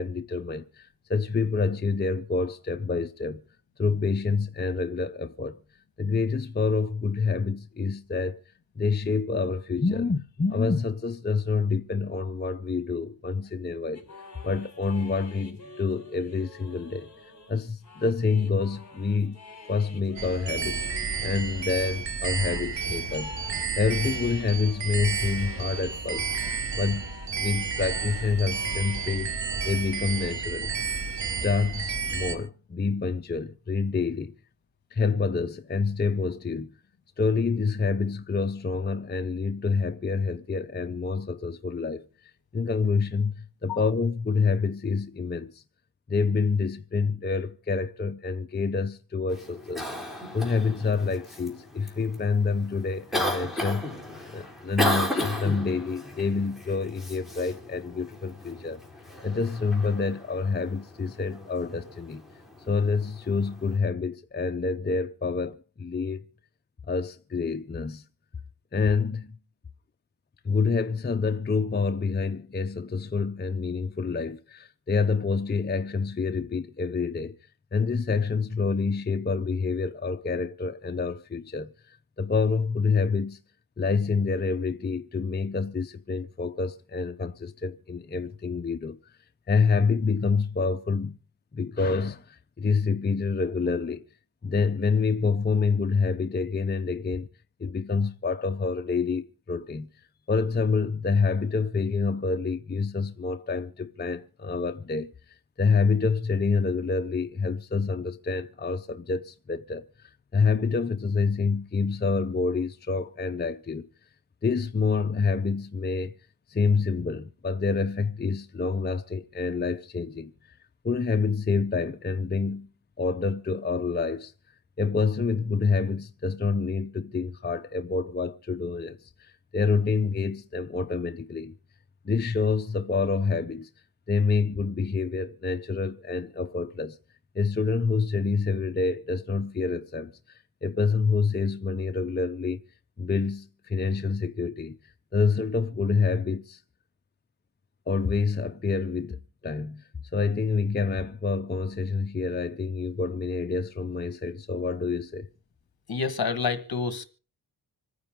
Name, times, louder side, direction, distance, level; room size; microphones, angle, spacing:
voice 1, 0.0-3.4 3.8-5.6 6.0-8.4 8.8-14.0 14.4-19.4 19.7-27.0 27.4-29.3 29.6-30.8 31.1-34.3 34.9-36.8 37.2-42.1 42.5-45.6 46.1-49.9 50.3-53.9 54.3-58.8 59.2-62.2 62.7-66.2 66.9-68.0 68.7-69.4 70.4-77.4 77.7-83.4 83.8-89.0 89.5-91.2 91.5-94.0 94.4-97.3 97.6-99.9 100.3-105.1 105.6-113.9 114.4-116.1 116.5-120.3 120.8-122.7 123.0-124.3 124.8-131.5 132.0-133.7 134.1-137.0 137.3-142.6 143.0-144.8 145.1-146.6 147.9-155.3, left 4 dB, 25° left, 0.6 m, -27 dB
sound 1, 13.9-26.7 27.0-30.4, left 2 dB, 40° left, 4.9 m, -47 dB
sound 2, 20.2-32.4, right 5 dB, 80° right, 2.0 m, -31 dB
Cough, 49.3-63.8, left 1 dB, ahead, 4.1 m, -35 dB
voice 2, 155.9-157.0, left 5 dB, 55° left, 1.5 m, -28 dB
26.0 x 9.7 x 3.6 m
wide cardioid pair, 105°, 43 cm